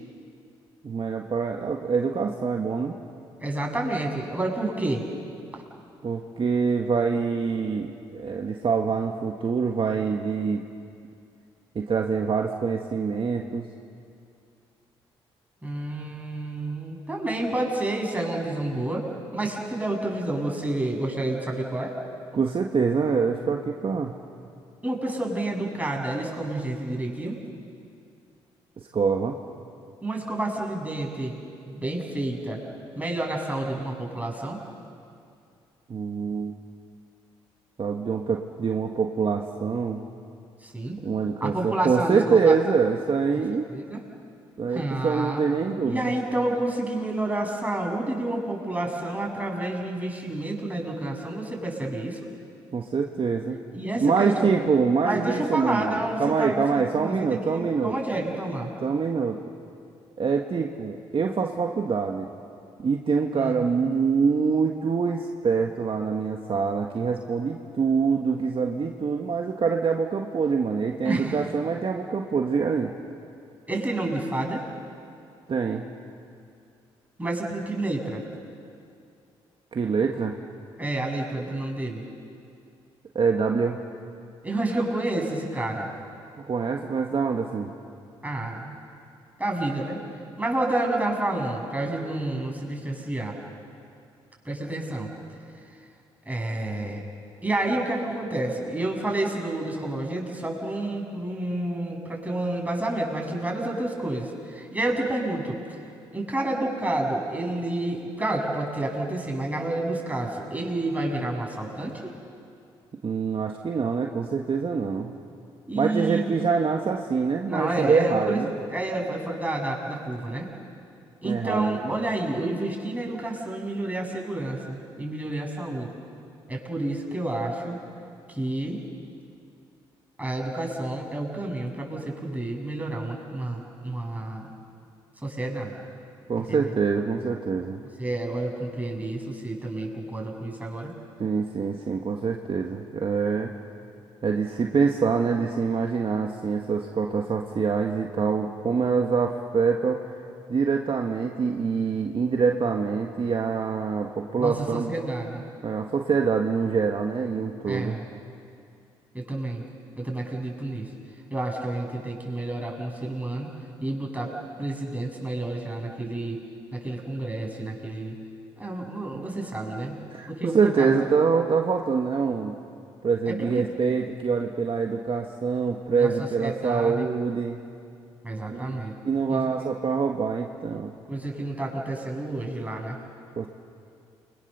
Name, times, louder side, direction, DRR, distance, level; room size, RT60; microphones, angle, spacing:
voice 1, 0.8-3.0 6.0-10.6 11.7-13.7 22.3-24.1 28.8-29.4 35.9-36.5 37.8-40.0 41.0-43.7 44.6-46.1 52.7-53.6 54.0-57.9 58.8-59.4 60.2-62.3 62.8-72.9 75.5-75.9 79.7-80.3 83.1-83.8 86.5-87.7 113.0-115.1 115.7-118.5 121.2-121.9 134.1-134.2 136.3-137.8 141.2-143.5 144.2-150.1 150.5-154.9 155.6-158.0 169.1-169.2 170.1-170.3 170.5-172.5 173.0-177.6 178.5-178.7 179.0-180.9 183.4-183.5, right 5 dB, 45° right, 2 dB, 1.7 m, -25 dB
voice 2, 3.4-5.0 5.5-5.6 15.6-19.0 19.3-21.9 24.8-27.4 30.0-31.4 31.7-32.6 33.0-34.6 40.6-41.0 41.4-42.6 43.7-44.0 44.7-45.4 45.8-52.2 53.7-54.5 55.0-58.7 63.4-63.5 71.0-71.4 73.7-74.7 77.2-78.2 80.8-82.0 84.4-85.9 88.2-88.7 89.4-90.0 90.4-93.4 94.4-95.1 96.3-97.0 97.4-105.8 106.1-112.1 115.7-116.3 117.5-120.5 121.2-126.0 126.5-127.8 128.3-128.8 130.2-134.5 135.2-135.7 136.5-136.7 138.0-140.9 154.4-155.4 157.7-158.0 159.1-159.6 160.0-160.9 161.3-163.5 163.8-164.3 164.6-166.4 166.7-168.2 168.6-170.0 170.3-171.0 173.3-173.4 175.9-177.1 178.2-178.9 179.3-179.5 181.1-183.0, right 2 dB, 10° right, 0 dB, 7.4 m, -29 dB
29.0 x 24.0 x 7.0 m, 2.4 s
hypercardioid pair, 50°, 13 cm